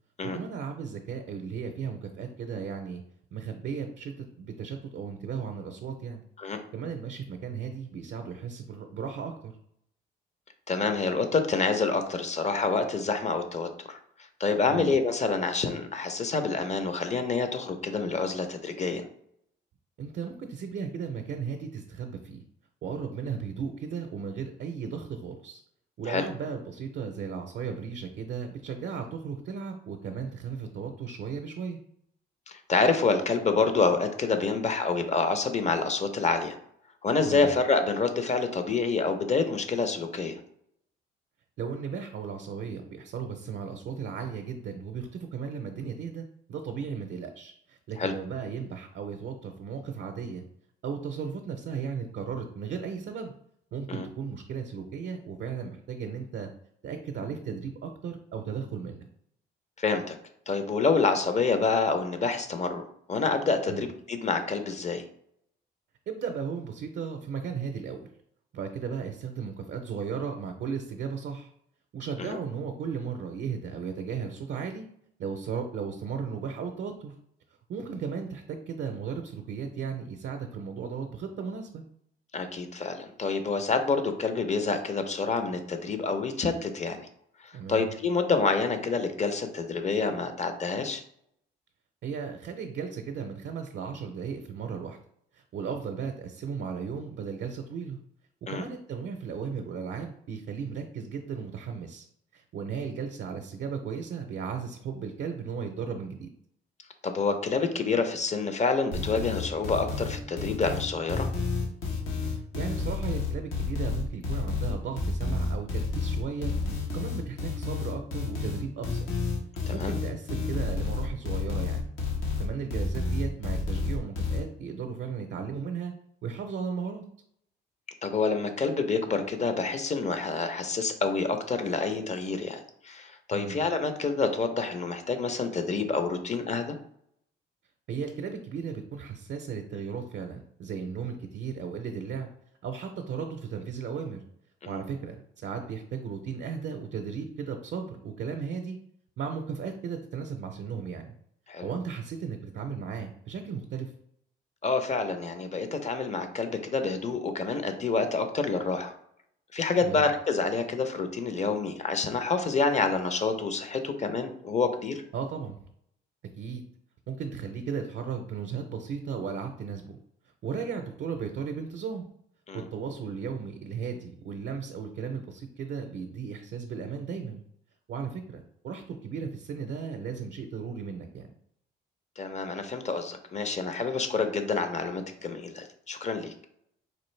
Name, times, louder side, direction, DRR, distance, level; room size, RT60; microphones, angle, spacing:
voice 1, 0.2-3.0 3.3-6.2 6.7-9.5 14.7-14.9 20.0-22.4 22.8-25.6 26.0-31.8 37.2-37.5 41.6-50.4 50.8-53.3 53.7-56.5 56.8-59.1 63.7-63.9 66.1-68.0 68.5-71.5 71.9-74.9 75.2-77.1 77.7-81.8 87.5-87.9 92.0-95.0 95.3-98.0 98.4-102.1 102.3-106.3 112.2-116.5 116.9-119.1 119.7-121.9 122.4-125.9 126.2-127.0 133.3-133.6 137.9-142.3 142.6-144.2 144.7-148.8 149.2-151.1 151.6-153.9 159.8-160.0 165.1-165.6 166.4-166.6 167.1-170.0 170.4-172.1 172.5-177.4 177.9-181.3, right 6 dB, 65° right, 5 dB, 0.5 m, -35 dB
voice 2, 10.7-14.0 14.4-19.1 26.1-26.2 32.5-36.6 37.0-40.4 48.0-48.1 53.9-54.1 59.8-60.1 60.5-62.8 63.1-65.0 72.2-72.4 82.3-87.1 87.4-91.0 98.5-98.6 107.0-111.3 119.7-119.9 128.0-136.8 144.6-144.8 151.5-151.7 154.6-158.9 159.5-165.0 172.5-172.6 182.2-186.3, left 4 dB, 35° left, 7 dB, 0.6 m, -27 dB
sound 1, 108.9-124.4, left 4 dB, 85° left, 1.2 m, -30 dB
4.3 x 2.5 x 3.2 m, 0.69 s
cardioid pair, 90°, 20 cm